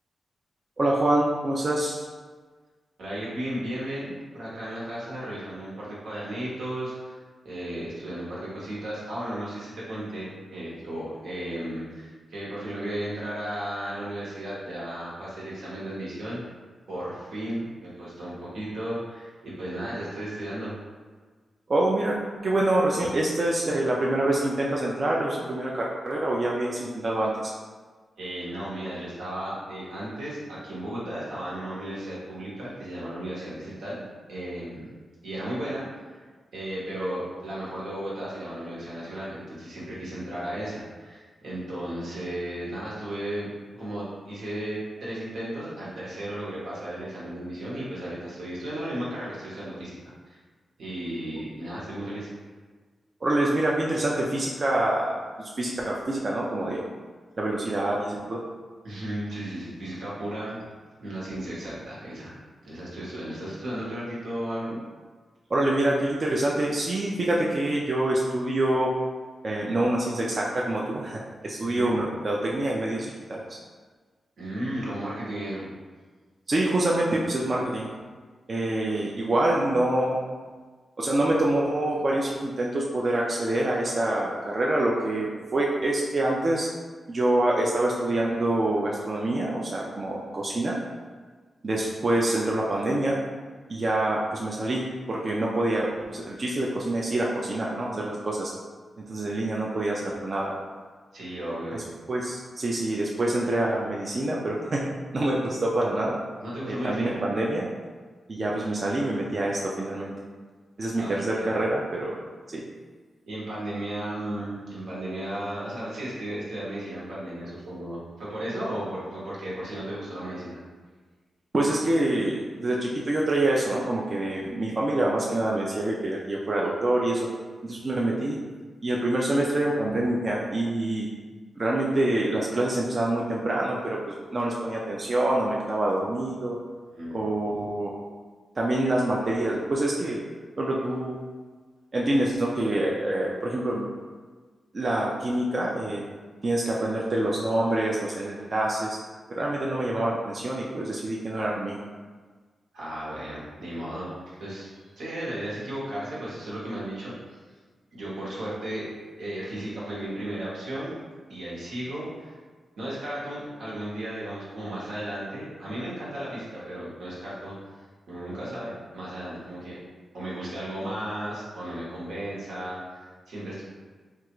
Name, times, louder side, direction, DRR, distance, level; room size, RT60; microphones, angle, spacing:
voice 1, 0.8-2.0 21.7-22.2 22.4-27.5 53.2-56.8 57.4-58.4 65.5-68.9 69.4-73.6 76.5-77.9 78.5-80.2 81.0-86.7 87.1-90.8 91.6-93.2 93.7-98.5 99.0-100.5 101.7-101.8 102.1-106.2 106.7-107.7 108.3-110.1 110.8-112.1 112.5-112.6 121.5-127.3 127.6-128.4 128.8-131.1 131.6-136.6 137.1-137.9 138.6-140.2 140.6-141.2 141.9-143.9 144.7-146.0 146.4-149.0 149.3-151.8, right 1 dB, 40° right, -3 dB, 0.4 m, -26 dB
voice 2, 3.0-7.2 7.4-16.4 16.9-20.8 28.2-34.0 34.3-34.8 35.2-36.2 36.5-49.9 50.2-50.4 50.8-52.3 58.8-60.6 61.0-62.3 62.6-64.8 71.6-72.0 74.4-75.7 101.1-101.8 106.4-107.2 111.0-111.6 113.3-120.6 136.8-137.2 152.7-154.7 154.9-157.4 157.9-158.9 159.2-161.0 161.3-162.3 162.8-167.5 168.1-169.8 170.1-173.6, right 1 dB, 90° right, -7 dB, 1.1 m, -34 dB
3.4 x 2.4 x 3.0 m, 1.4 s
wide cardioid pair, 110°, 0 cm